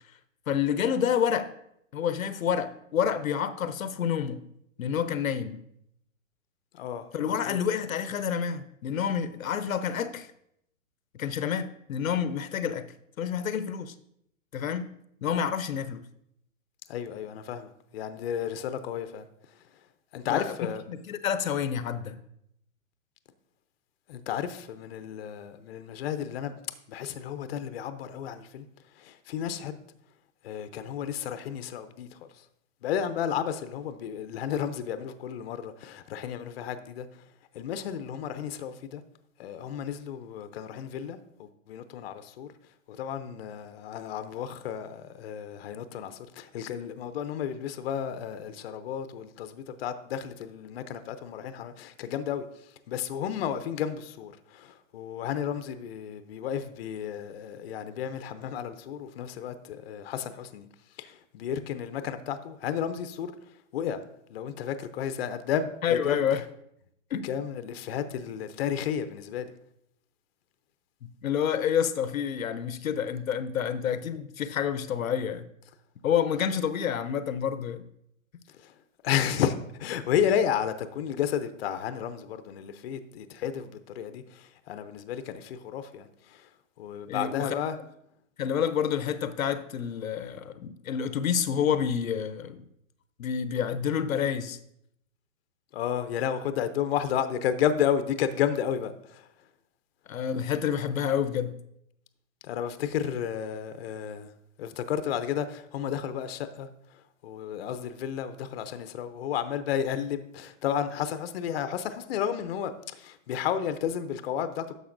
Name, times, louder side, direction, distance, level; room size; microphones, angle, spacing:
voice 1, 0.5-1.5 1.9-4.4 4.8-5.6 7.1-10.3 11.1-12.9 13.2-13.9 14.5-14.8 15.2-16.0 20.3-20.5 20.9-22.2 65.8-66.4 67.1-67.3 71.2-75.5 76.0-77.8 87.1-87.6 88.4-92.7 93.2-94.6 100.1-101.6, left 8 dB, 85° left, 0.7 m, -28 dB
voice 2, 6.7-7.6 16.9-19.2 20.1-20.8 24.1-26.5 26.9-28.7 29.0-29.8 30.4-32.4 32.8-37.2 37.5-39.0 39.4-42.5 42.9-52.5 52.9-60.7 61.0-63.3 63.7-64.0 64.3-66.1 67.2-69.5 78.6-78.7 79.0-86.5 86.8-87.8 95.7-99.3 102.4-104.3 104.6-106.7 107.2-114.7, left 9 dB, 50° left, 0.6 m, -32 dB
10.5 x 6.8 x 2.6 m
hypercardioid pair, 145°, 40 cm